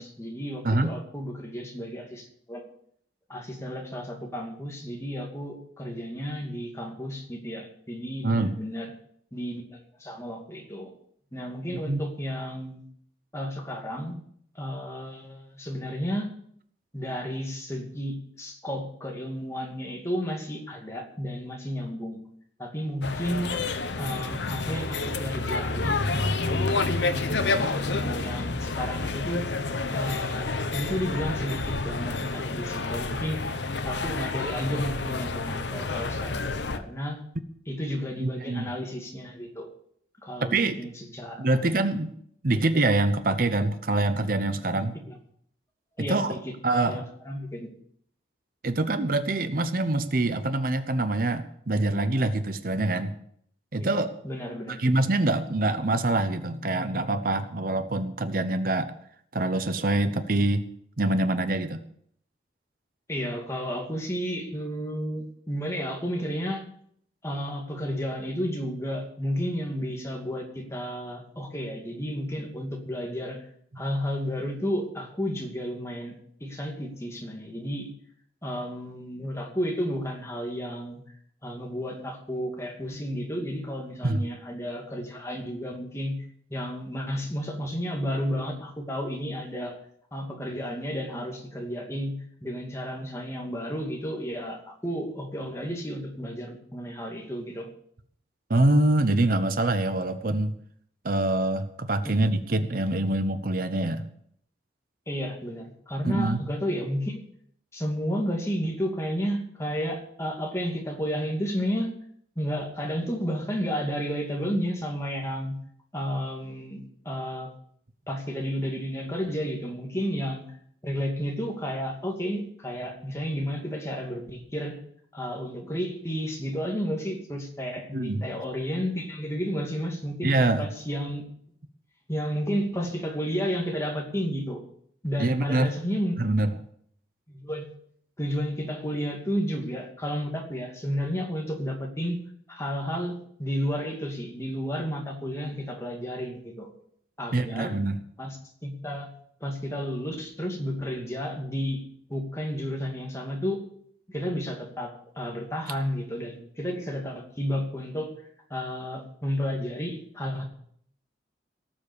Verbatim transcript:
Jadi waktu itu Mhm. aku bekerja sebagai asisten lab asisten lab salah satu kampus, jadi aku kerjanya di kampus gitu ya. Jadi Mmm. benar-benar di bidang yang sama waktu itu. Nah mungkin untuk yang, eee, sekarang, eee, sebenarnya dari segi skop keilmuannya itu masih ada dan masih nyambung. Tapi mungkin, eee, apa yang aku pelajari waktu 锅里面鸡特别不好吃。sama yang sekarang itu tuh, eee, bisa dibilang sedikit banget berbeda sih. Tapi aku ngaku aja untuk soal statistik karena itu juga di bagian analisisnya gitu. Kalau Tapi mungkin secara berarti kan dikit ya yang kepake kan kalau yang kerjaan yang sekarang? Iya. Itu, Iya sedikit, kalau eee yang sekarang juga gitu. Itu kan berarti Masnya mesti, apa namanya, kan namanya belajar lagi lah gitu istilahnya kan. Itu Benar benar. bagi Masnya nggak nggak masalah gitu, kayak nggak apa-apa walaupun kerjaannya nggak terlalu sesuai tapi nyaman-nyaman aja gitu? Iya, kalau aku sih, mmm, gimana ya, aku mikirnya, eee, pekerjaan itu juga mungkin yang bisa buat kita oke ya. Jadi mungkin untuk belajar hal-hal baru itu aku juga lumayan excited sih sebenarnya. Jadi, mmm, menurut aku itu bukan hal yang, eee, ngebuat aku kayak pusing gitu. Jadi kalau Mmm. misalnya ada kerjaan juga mungkin yang mas maksud maksudnya baru banget aku tahu ini ada, eee, pekerjaannya dan harus dikerjain dengan cara misalnya yang baru gitu, ya aku oke-oke aja sih untuk belajar mengenai hal itu gitu. Oh, jadi nggak masalah ya walaupun, eee, kepakainya dikit yang ilmu-ilmu kuliahnya ya? Iya benar, karena Mhm. nggak tahu ya mungkin semua nggak sih gitu kayaknya, kayak, eee, apa yang kita kuliahin itu sebenarnya nggak kadang tuh bahkan nggak ada relatable-nya sama yang, mmm, eee, pas kita di udah di dunia kerja gitu. Mungkin yang relate-nya tuh kayak oke, kayak misalnya gimana kita cara berpikir, eee, untuk kritis gitu aja nggak sih? Terus kayak Mmm. detail oriented yang gitu-gitu nggak sih Mas? Mungkin Iya. pas yang yang mungkin pas kita kuliah yang kita dapetin gitu. Iya Dan pada bener, dasarnya bener mungkin bener. tujuan tujuan kita kuliah tuh juga kalau menurut aku ya, sebenarnya untuk dapetin hal-hal di luar itu sih, di luar mata kuliah yang kita pelajarin gitu. Iya bener Agar bener. pas kita pas kita lulus terus bekerja di bukan jurusan yang sama tuh, kita bisa tetap, eee, bertahan gitu dan kita bisa tetap kibap untuk, eee, mempelajari hal-hal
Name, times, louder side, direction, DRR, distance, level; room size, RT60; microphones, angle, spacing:
voice 1, 0.0-2.6 3.3-8.9 9.3-10.9 11.3-12.8 13.3-14.2 14.5-16.3 16.9-22.2 22.6-23.5 24.0-29.4 29.9-37.2 37.7-39.7 40.2-41.4 42.5-42.6 45.0-45.2 46.0-47.7 53.8-53.9 54.2-54.8 63.1-66.7 67.2-73.4 73.8-76.1 76.4-77.9 78.4-81.0 81.4-86.2 86.5-89.8 90.1-97.7 105.1-107.2 107.7-111.9 112.4-115.6 115.9-117.5 118.1-120.4 120.8-124.8 125.1-131.2 132.1-134.6 135.0-136.4 137.3-137.7 138.2-142.2 142.5-146.7 147.2-147.8 148.2-149.1 149.4-151.8 152.1-153.6 154.1-158.1 158.5-160.4, equal, 15° left, 0 dB, 2.4 m, -32 dB
voice 2, 8.2-8.6 11.9-12.0 38.2-38.7 40.4-40.8 41.4-42.1 42.4-45.0 46.0-46.4 46.6-47.0 48.6-53.1 53.7-54.1 54.7-58.9 59.3-60.6 61.0-61.8 84.0-84.2 98.5-100.5 101.0-104.0 106.1-106.4 127.9-128.2 130.2-130.6 135.2-135.7 136.2-136.5 147.3-148.0, right 2 dB, 50° right, 10 dB, 0.8 m, -25 dB
sound 1, 23.0-36.8, left 3 dB, 70° left, 0.9 m, -29 dB
18.0 x 7.4 x 6.9 m, 0.66 s
head